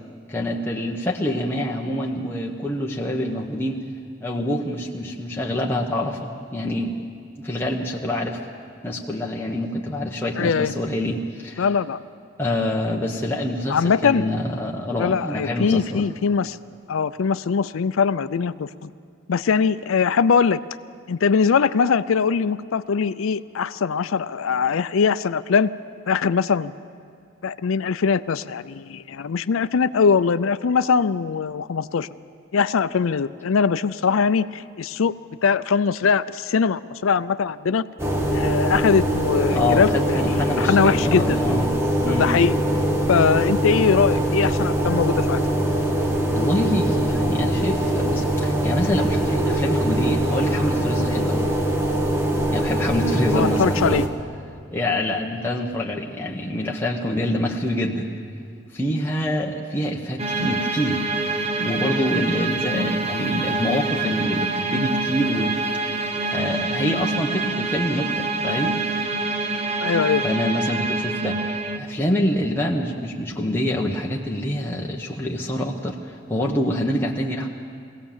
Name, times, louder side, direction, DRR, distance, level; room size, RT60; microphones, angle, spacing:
voice 1, 0.3-3.8 4.2-7.0 7.4-8.4 8.8-11.7 12.4-16.1 39.5-41.7 42.0-42.3 46.3-51.5 52.5-54.0 54.7-58.1 58.7-61.3 61.6-68.8 70.2-77.5, left 1 dB, 10° left, -2 dB, 0.9 m, -26 dB
voice 2, 10.4-10.7 11.6-12.0 13.7-14.3 15.0-16.6 16.9-18.9 19.3-20.6 21.1-25.7 26.1-26.7 27.4-32.1 32.5-35.1 35.4-37.9 38.3-41.4 42.1-42.6 43.1-45.4 53.3-54.1 69.8-70.2, left 6 dB, 75° left, 14 dB, 0.4 m, -21 dB
sound 1, 38.0-54.1, right 1 dB, 10° right, 1.2 m, -22 dB
sound 2, 60.2-71.8, right 2 dB, 30° right, 0.9 m, -26 dB
22.0 x 17.5 x 7.3 m, 2.3 s
head